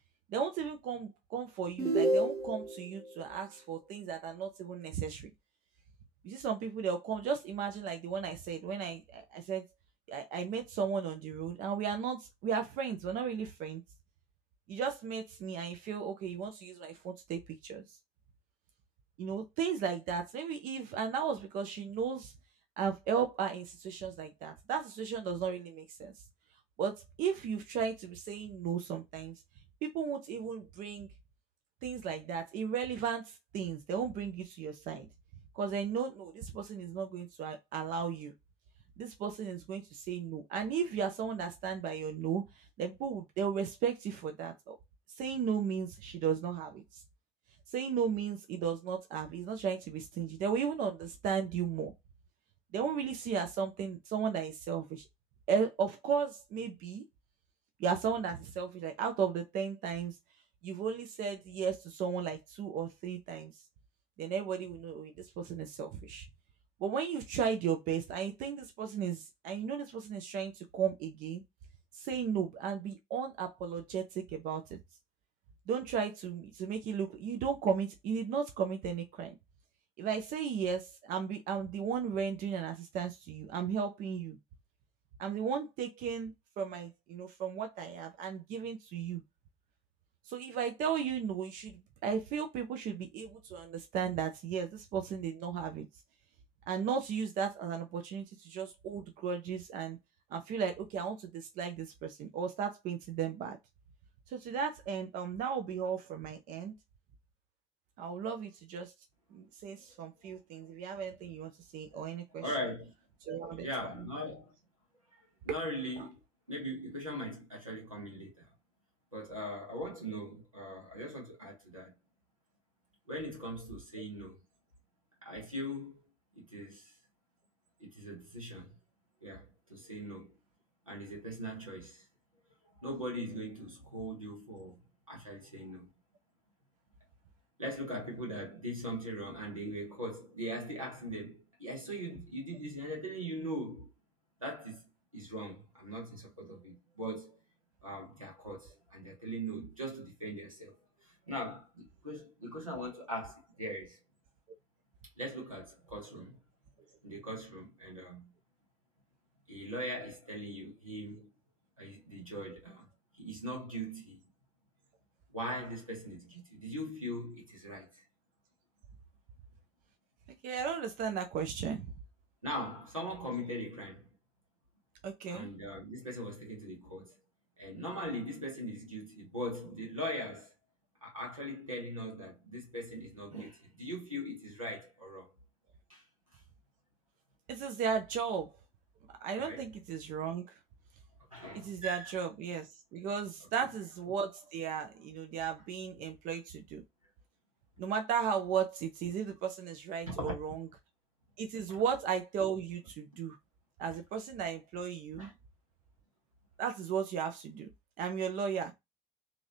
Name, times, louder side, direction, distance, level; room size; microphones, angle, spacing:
voice 1, 0.3-5.3 6.2-9.6 10.1-13.8 14.7-17.8 19.2-22.3 22.8-26.1 26.8-29.4 29.8-31.1 31.8-35.1 35.5-38.3 39.0-44.8 45.2-47.0 47.7-51.9 52.7-55.0 55.5-57.0 57.8-60.2 60.6-63.5 64.2-66.3 66.8-71.4 71.9-74.8 75.7-79.4 80.0-84.4 85.2-89.2 90.3-95.9 96.7-100.0 100.3-103.6 104.3-106.7 108.0-108.9 109.3-112.5 113.2-113.7 170.4-171.9 175.0-175.5 187.5-188.5 189.2-190.5 191.5-196.8 197.8-200.7 201.4-203.4 203.8-205.3 206.6-207.7 208.0-208.7, right 7 dB, 55° right, 0.6 m, -35 dB
sound 1, 1.8-2.8, right 1 dB, 20° right, 1.2 m, -29 dB
voice 2, 112.4-112.9 113.6-114.5 115.4-116.2 116.5-118.5 119.1-121.9 123.1-124.4 125.2-126.0 126.3-126.9 127.8-128.8 129.2-130.4 130.9-132.0 132.8-134.8 135.1-135.9 137.6-143.9 144.4-144.8 145.1-147.4 147.8-150.8 151.0-154.0 155.2-156.4 157.0-158.3 159.5-161.3 161.8-164.2 165.3-168.0 172.4-174.1 175.3-177.2 177.6-180.5 181.0-185.3 185.9-186.0 186.3-186.4 189.3-189.6 191.3-192.2 200.1-200.4 201.7-201.8 205.2-205.4, equal, 90° right, 1.0 m, -41 dB
2.9 x 2.7 x 2.6 m
figure-of-eight pair, 50°, 17 cm